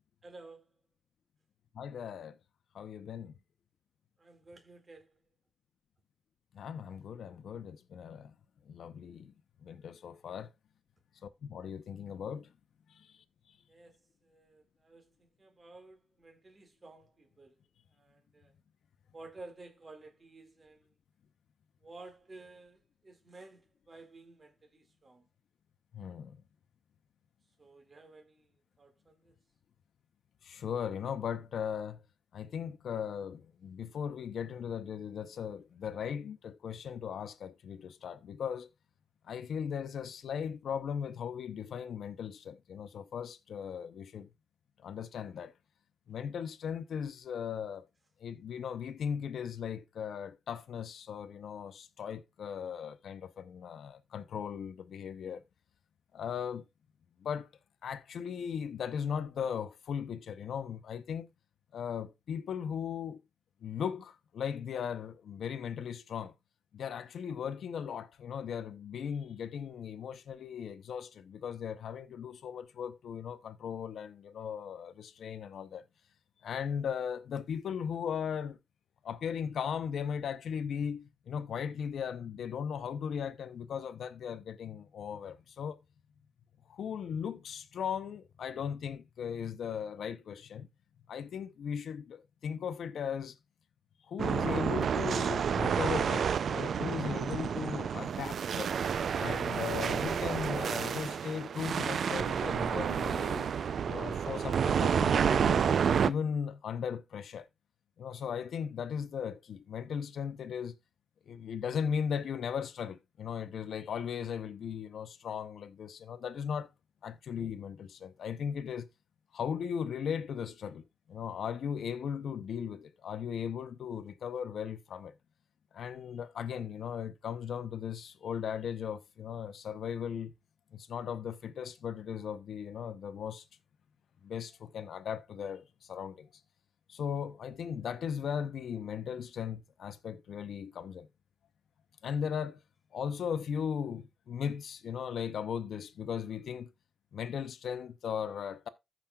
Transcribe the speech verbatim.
Hello, Hi there. How you been? I'm good. You tell. I'm I'm good. I'm good. It's been a lovely winter so far. So, what are you thinking about? Yes, uh, I was thinking about mentally strong people and uh, what are their qualities and what uh, is meant by being mentally strong. Hmm. So, you have any thoughts on this? Sure, you know, but uh, I think uh, before we get into that, that's a, the right question to ask actually to start because I feel there's a slight problem with how we define mental strength. You know, so first uh, we should understand that mental strength is uh, it. We know we think it is like uh, toughness or you know stoic uh, kind of an uh, controlled behavior, uh, but actually that is not the full picture. You know, I think uh, people who look like they are very mentally strong, they are actually working a lot. You know, they are being getting emotionally exhausted because they are having to do so much work to you know control and you know restrain and all that. And uh, the people who are appearing calm, they might actually be you know quietly, they are they don't know how to react, and because of that they are getting overwhelmed. So who looks strong, I don't think uh, is the right question. I think we should think of it as who is able to negotiate, you know, who is able to adapt, and uh, who can uh, you know stay true to themselves even under you know show some resilience even under pressure. You know, so I think that is the key. Mental strength, it is it it doesn't mean that you never struggle. You know, it is like always I will be you know strong like this. You know, that is not actually mental strength. I think it is how do you relate to the struggle. You know, are you able to deal with it? Are you able to recover well from it? And again, you know, it comes down to this old adage of you know survival. It's not of the fittest, but it is of the you know the most best who can adapt to their surroundings. So I think that is where the mental strength aspect really comes in. And there are also a few myths, you know, like about this, because we think mental strength or uh,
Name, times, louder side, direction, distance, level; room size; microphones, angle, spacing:
voice 1, 0.2-0.7 4.2-5.2 13.7-17.6 17.9-18.5 19.1-20.9 21.8-25.3 27.6-29.3, right 3 dB, 45° right, 2.0 m, -53 dB
voice 2, 1.7-2.4 2.7-3.3 6.5-8.3 8.7-9.3 9.6-10.5 11.2-12.5 12.9-13.1 25.9-26.4 30.4-32.0 32.3-38.7 39.3-44.3 44.8-45.5 46.1-47.9 48.2-55.4 56.1-56.6 57.2-57.5 57.8-61.3 61.7-63.2 63.6-66.3 66.7-75.8 76.4-78.6 79.0-85.8 86.7-90.7 91.1-93.4 94.0-98.8 99.2-103.5 103.8-105.6 106.0-107.5 108.0-110.8 111.3-116.7 117.0-118.9 119.3-125.1 125.7-130.3 130.7-133.4 134.2-136.3 136.9-141.1 142.0-142.6 142.9-146.7 147.1-148.7, left 7 dB, 85° left, 0.6 m, -37 dB
sound 1, 94.2-106.1, right 7 dB, 75° right, 0.3 m, -30 dB
15.0 x 5.0 x 2.3 m
supercardioid pair, 45°, 0 cm